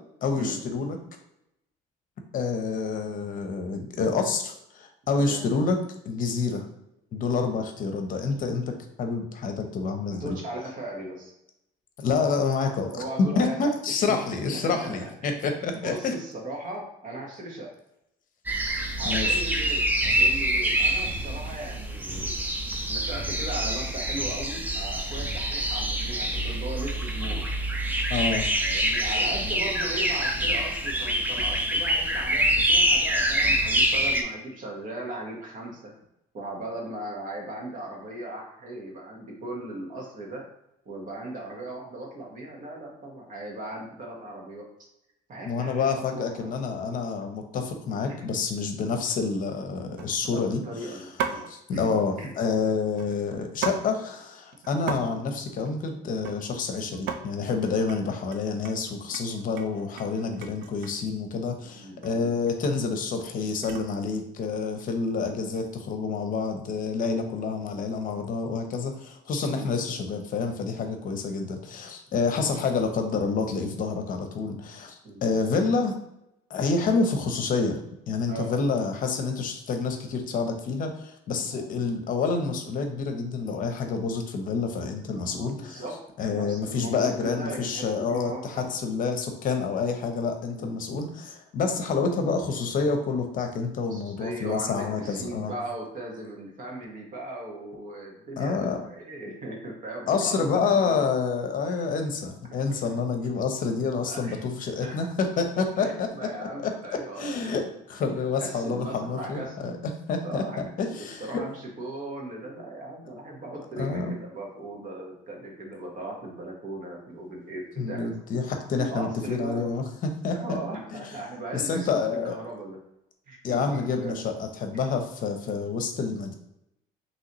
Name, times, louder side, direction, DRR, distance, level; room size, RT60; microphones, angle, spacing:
voice 1, 0.2-1.0 2.3-5.8 6.0-6.6 7.1-10.4 12.0-12.9 13.2-16.1 19.0-19.4 28.1-28.4 45.4-50.6 51.5-76.0 76.5-77.8 78.1-85.8 86.2-95.5 98.4-98.8 100.1-106.1 106.6-109.7 110.1-110.4 110.8-111.4 113.8-114.1 117.8-120.6 120.9-121.0 121.5-122.3 123.4-124.3 124.6-126.3, left 4 dB, 55° left, 5 dB, 0.7 m, -28 dB
voice 2, 10.1-11.3 12.9-14.2 14.5-15.1 15.8-17.7 19.0-22.3 22.9-27.5 28.6-35.9 36.3-40.5 40.8-44.7 45.3-46.6 48.1-48.3 50.3-52.3 55.1-55.2 61.7-62.3 69.4-69.8 72.1-72.4 75.0-75.3 78.3-78.6 78.9-79.1 81.4-81.7 85.1-86.0 86.3-88.7 90.5-90.7 91.7-91.8 93.9-101.1 102.7-102.8 104.1-104.4 104.8-105.0 105.8-107.6 108.4-109.6 110.2-110.6 111.0-118.0 118.7-119.7 120.4-122.8 123.3-124.2, right 1 dB, 50° right, 0 dB, 1.4 m, -38 dB
Birds in Kalopa State Park, 18.5-34.2, right 1 dB, 10° right, 0.6 m, -26 dB
sound 1, 47.0-47.3 47.7-48.0 48.4-48.5 48.8-49.2 50.0-50.5 51.2-51.5 52.9-53.8 54.2-54.3 54.5-55.0 55.3-56.6 56.9-57.2 57.6-58.0 58.3-61.1 62.0-62.2 62.5-64.0 64.6-65.0, right 7 dB, 90° right, 0.5 m, -37 dB
5.6 x 3.1 x 3.0 m, 0.83 s
cardioid pair, 110°, 17 cm